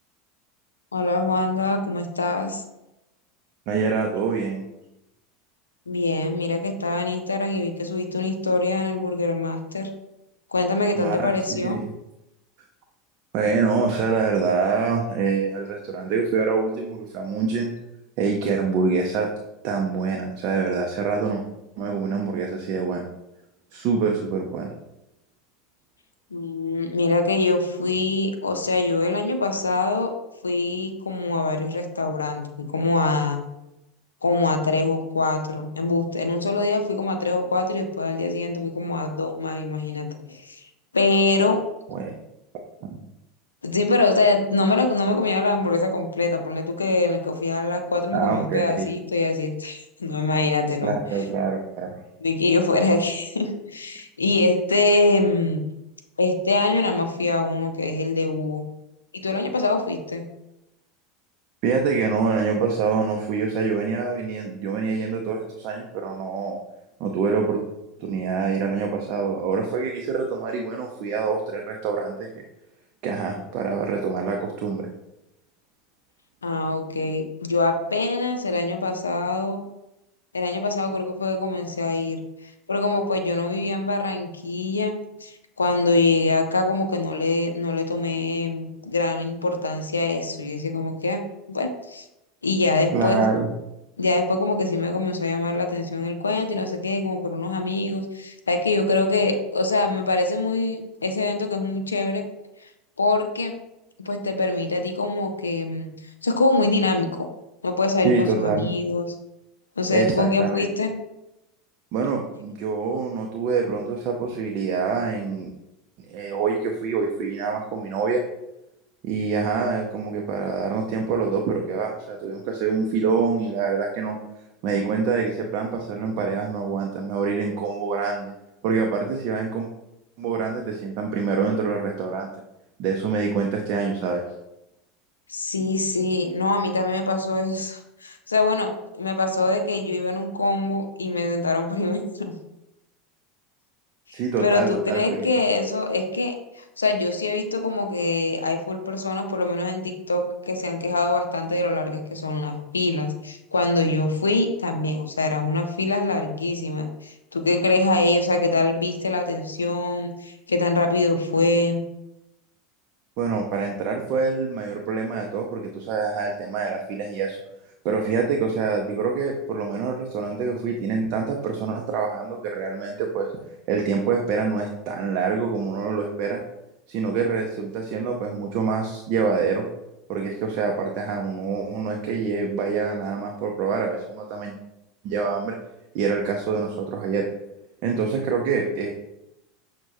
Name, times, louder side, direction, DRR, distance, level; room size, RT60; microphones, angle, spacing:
voice 1, 0.9-2.6 5.9-9.9 10.5-11.8 26.3-30.1 30.4-33.4 34.2-40.6 40.9-41.6 43.6-51.0 52.2-55.6 56.2-58.6 59.1-60.3 76.4-79.6 80.3-82.2 82.7-84.9 85.2-91.2 91.5-92.1 92.4-93.2 94.0-102.2 103.0-103.6 104.0-105.9 106.2-107.3 107.6-109.1 109.8-110.9 135.3-142.3 144.4-161.8, left 3 dB, 90° left, 6 dB, 0.4 m, -24 dB
voice 2, 3.7-4.6 11.0-11.7 13.3-17.7 18.2-19.3 19.6-21.4 21.8-23.0 23.7-24.7 41.9-42.1 42.8-43.0 48.1-48.9 50.8-52.0 61.6-66.6 67.0-67.6 68.0-72.4 73.0-74.9 92.9-93.5 108.0-108.7 109.9-110.6 111.9-115.5 116.1-118.2 119.0-124.2 124.6-128.3 128.6-129.7 130.2-132.3 132.8-134.2 144.1-145.3 163.2-167.4 167.8-173.3 173.7-176.4 176.9-179.7 180.1-184.5 185.0-185.6 185.9-187.3 187.8-188.9, right 5 dB, 55° right, 1 dB, 0.5 m, -25 dB
6.0 x 2.2 x 2.9 m, 0.90 s
hypercardioid pair, 80°, 0 cm